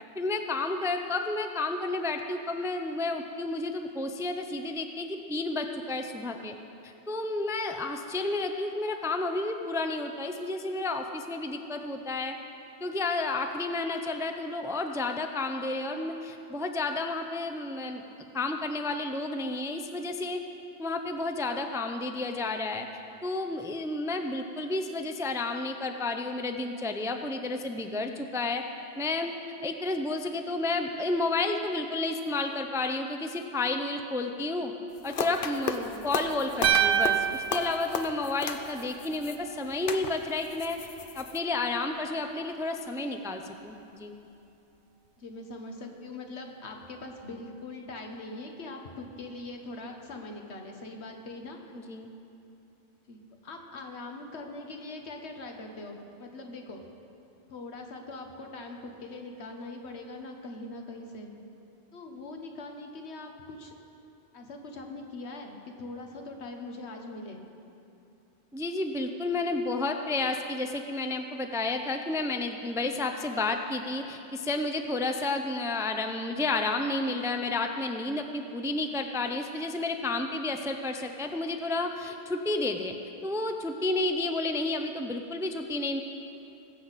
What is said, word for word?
फिर मैं काम कर कब मैं काम करने बैठती हूँ, कब मैं मैं उठती हूँ, मुझे तो होश ही नहीं आता, सीधे देखते हैं कि तीन बज चुका है सुबह के। तो मैं आश्चर्य में रहती हूँ कि मेरा काम अभी भी पूरा नहीं होता है। इस वज़ह से मेरा ऑफ़िस में भी दिक्कत होता है, क्योंकि आ आखिरी महीना चल रहा है तो लोग और ज़्यादा काम दे रहे हैं और मैं बहुत ज़्यादा वहाँ पे म काम करने वाले लोग नहीं हैं। इस वज़ह से वहाँ पे बहुत ज़्यादा काम दे दिया जा रहा है। तो इ मैं बिल्कुल भी इस वज़ह से आराम नहीं कर पा रही हूँ, मेरा दिनचर्या पूरी तरह से बिगड़ चुका है। मैं एक तरह से बोल सके तो मैं ए, मोबाइल तो बिल्कुल नहीं इस्तेमाल कर पा रही हूँ, क्योंकि सिर्फ़ फ़ाइल-वाइल खोलती हूँ और थोड़ा कॉल-वॉल करती हूँ बस। उसके अलावा तो मैं मोबाइल उतना देखी नहीं, मेरे पास समय ही नहीं बच रहा है कि मैं अपने लिए आराम कर सकूँ, अपने लिए थोड़ा समय निकाल सकूँ। जी। जी, मैं समझ सकती हूँ, मतलब आपके पास बिल्कुल टाइम नहीं है कि आप खुद के लिए थोड़ा समय निकालें, सही बात कही ना? जी। जी, तो आप आराम करने के लिए क्या-क्या ट्राई करते हो? मतलब देखो, थोड़ा-सा तो आपको टाइम खुद के लिए निकालना ही पड़ेगा ना, कहीं न कहीं से। तो वो निकालने के लिए आप कुछ ऐसा कुछ आपने किया है कि थोड़ा-सा तो टाइम मुझे आज मिले? जी, जी, बिल्कुल, मैंने बहुत प्रयास किए, जैसे कि मैंने आपको बताया था कि मैं मैंने बड़े साहब से बात की थी कि सर मुझे थोड़ा-सा अ, आराम मुझे आराम नहीं मिल रहा है, मैं रात में नींद अपनी पूरी नहीं कर पा रही हूँ, इस वज़ह से मेरे काम पे भी असर पड़ सकता है, तो मुझे थोड़ा छुट्टी दे दें। तो वो छुट्टी नहीं दिए, बोले नहीं अभी तो बिल्कुल भी छुट्टी नहीं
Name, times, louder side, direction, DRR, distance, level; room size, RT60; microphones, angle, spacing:
voice 1, 0.2-6.5 6.8-12.4 12.8-18.0 18.3-20.4 20.8-22.9 23.2-28.6 29.0-29.3 29.6-34.7 35.0-40.8 41.1-44.1 51.7-52.1 68.5-82.9 83.2-86.0, left 2 dB, 5° right, 5 dB, 0.3 m, -31 dB
sound 1, 34.9-41.4, left 5 dB, 55° left, 0.8 m, -36 dB
sound 2, 36.6-38.9, right 9 dB, 80° right, 1.0 m, -27 dB
voice 2, 45.2-51.6 53.1-56.8 57.5-61.3 61.9-63.7 64.3-67.4, left 2 dB, 70° left, 3 dB, 1.4 m, -42 dB
21.0 x 7.9 x 4.1 m, 2.8 s
omnidirectional pair, 1.1 m